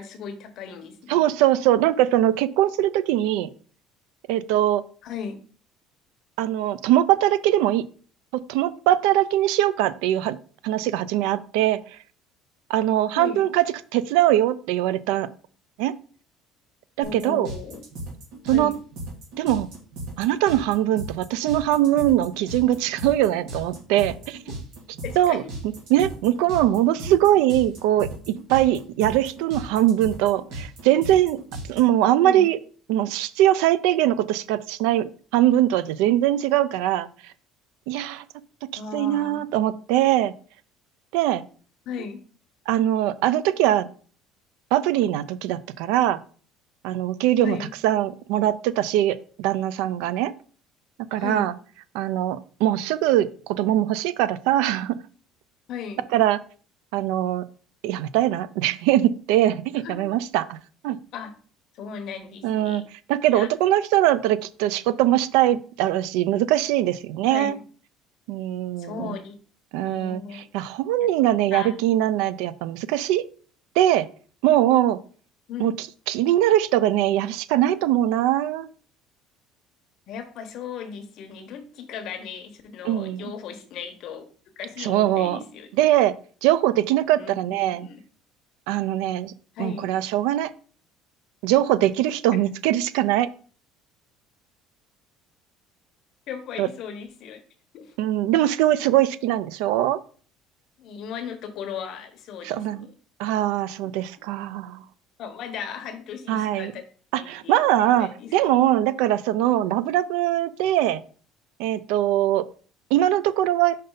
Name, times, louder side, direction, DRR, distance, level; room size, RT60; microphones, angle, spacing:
voice 1, 0.0-1.2 5.0-5.4 13.1-13.4 17.0-17.8 18.5-18.7 25.0-25.4 32.2-32.5 38.8-39.4 41.8-42.2 47.4-47.7 51.2-51.5 55.7-56.0 59.8-60.0 61.1-61.3 61.8-62.8 63.3-63.5 67.3-67.6 68.8-69.4 69.8-70.5 71.0-71.1 71.5-71.7 75.5-75.8 80.1-84.3 84.6-85.8 87.1-88.0 89.5-89.9 96.3-97.4 97.7-97.9 100.8-102.9 105.2-106.8 107.2-108.6, left 7 dB, 45° left, 6 dB, 1.1 m, -36 dB
voice 2, 1.1-3.5 4.3-4.8 6.4-7.8 8.3-10.4 10.6-11.8 12.7-13.6 13.9-15.3 15.8-15.9 17.0-17.5 18.5-18.7 19.4-19.7 20.2-24.4 25.2-25.4 25.9-31.4 31.7-32.6 32.9-37.1 37.9-38.2 38.9-40.3 41.1-41.4 42.7-43.9 44.7-46.2 46.8-47.6 47.8-50.3 51.1-51.5 51.9-55.0 56.1-56.4 56.9-57.4 57.8-60.6 60.8-61.0 62.4-62.8 63.1-67.5 68.3-69.2 69.7-73.2 73.8-74.1 74.4-75.0 75.6-78.7 82.8-83.3 84.8-85.4 85.7-86.1 86.4-87.9 88.7-89.3 89.6-90.5 91.4-93.3 96.6-96.7 98.0-100.0 102.4-102.9 103.2-104.8 106.3-106.7 107.1-111.0 111.6-112.5 112.9-113.7, right 13 dB, 85° right, 17 dB, 0.4 m, -21 dB
sound 1, 17.0-31.8, right 1 dB, 65° right, 2.6 m, -36 dB
5.3 x 5.3 x 3.9 m, 0.42 s
cardioid pair, 170°, 0 cm